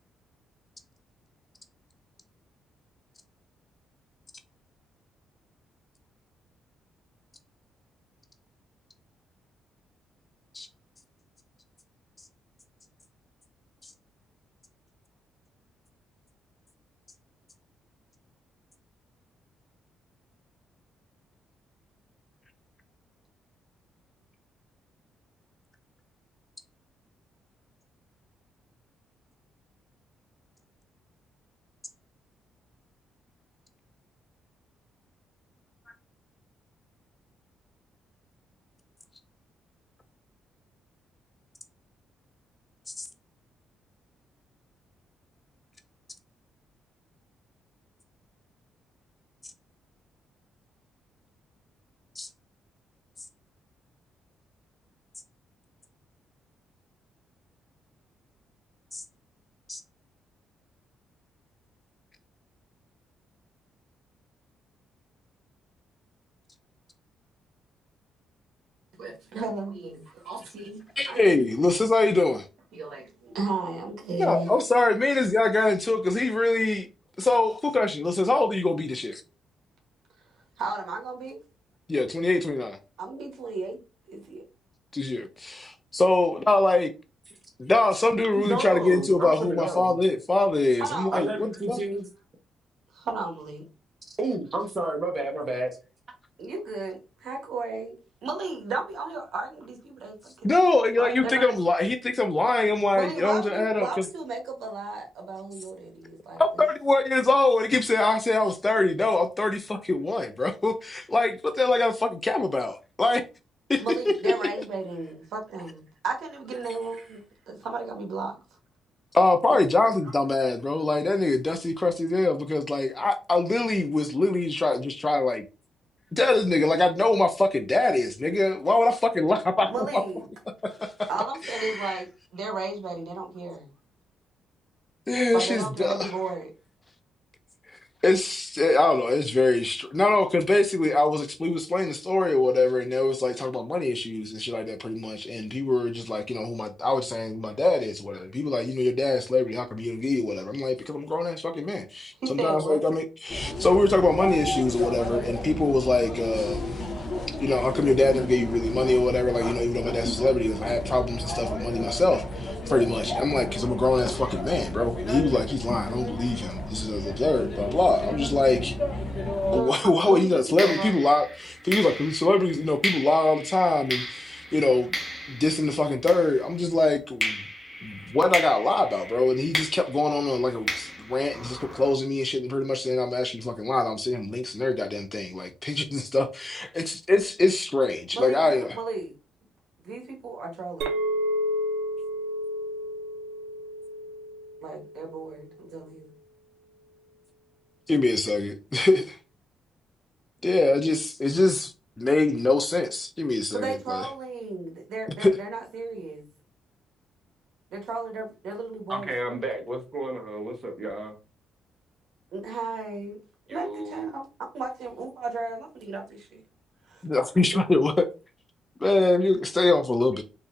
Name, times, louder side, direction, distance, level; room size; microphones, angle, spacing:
voice 1, 69.0-71.4 72.7-74.6 80.6-81.4 83.0-83.8 84.1-84.4 90.8-91.2 92.9-93.6 96.4-100.3 101.0-101.5 102.9-106.6 113.8-118.4 119.8-119.9 129.6-130.2 131.1-133.7 135.3-136.5 152.2-152.9 169.4-171.0 188.1-189.1 189.8-190.9 194.6-196.1 203.5-206.2 207.7-209.1 212.3-213.2 213.5-216.4 216.9-217.0 217.3-217.6, right 3 dB, 75° right, 1.1 m, -34 dB
voice 2, 71.0-72.5 74.2-76.9 77.2-79.2 81.9-82.8 84.9-86.9 87.6-91.8 100.4-104.0 106.4-113.2 113.7-114.5 119.1-125.4 126.1-130.0 130.6-131.1 131.5-132.0 135.1-136.1 138.0-156.7 157.4-168.8 169.5-174.9 175.3-177.4 177.8-188.7 197.9-199.2 200.4-201.7 202.0-204.1 205.2-205.4 217.0-218.1 218.8-220.2, left 2 dB, 20° left, 0.5 m, -24 dB
voice 3, 88.3-90.0 91.1-92.0 94.2-95.8 208.9-211.1 213.5-214.1, right 2 dB, 30° right, 1.2 m, -31 dB
sound 1, 153.3-169.6, left 1 dB, 45° left, 0.9 m, -32 dB
sound 2, 169.4-169.6 170.6-176.7 177.2-181.9, equal, ahead, 1.3 m, -34 dB
Chink clink, 190.8-195.3, equal, 90° right, 0.5 m, -31 dB
3.9 x 2.7 x 2.5 m
cardioid pair, 90°, 0 cm